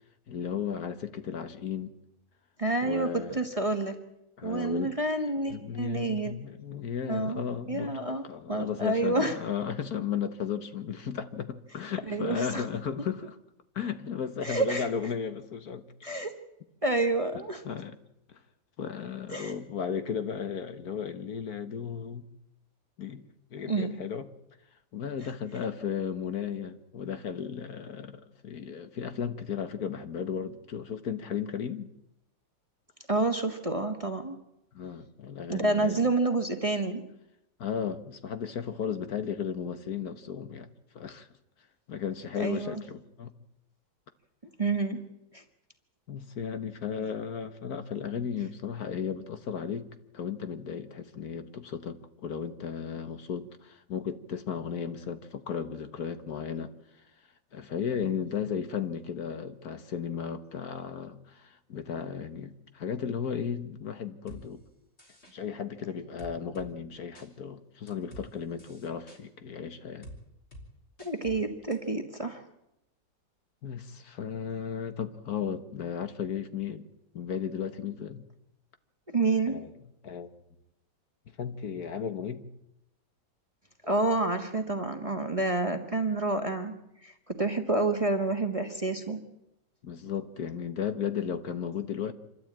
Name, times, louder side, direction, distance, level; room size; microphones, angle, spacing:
voice 1, 0.3-1.9 2.8-3.4 4.4-5.0 5.5-13.4 13.7-15.9 17.6-17.9 18.3-18.4 18.8-22.2 23.0-24.3 24.9-31.9 34.7-36.1 37.6-40.7 40.9-41.3 41.9-43.3 46.1-49.9 50.1-56.7 57.5-64.6 65.3-70.1 73.6-76.8 77.1-78.2 79.5-79.7 80.0-80.3 81.4-82.5 89.8-92.1, left 7 dB, 60° left, 1.5 m, -35 dB
voice 2, 2.6-4.0 4.4-6.4 7.1-7.4 7.7-9.4 12.1-12.6 14.4-14.9 16.0-16.3 16.8-17.6 19.3-19.5 23.7-23.9 33.1-34.4 35.5-37.1 42.3-42.8 44.6-45.0 45.3-45.4 71.0-72.4 79.1-79.6 83.8-86.7 87.0-89.2, right 2 dB, 20° right, 1.3 m, -29 dB
sound 1, 64.3-64.4 65.0-65.3 66.2-66.7 67.1-67.3 67.9-68.3 68.6-69.2 70.0-70.2 70.5-70.6 71.0-71.4 71.7-71.8, left 1 dB, 35° left, 3.8 m, -47 dB
26.5 x 12.5 x 8.7 m
omnidirectional pair, 1.9 m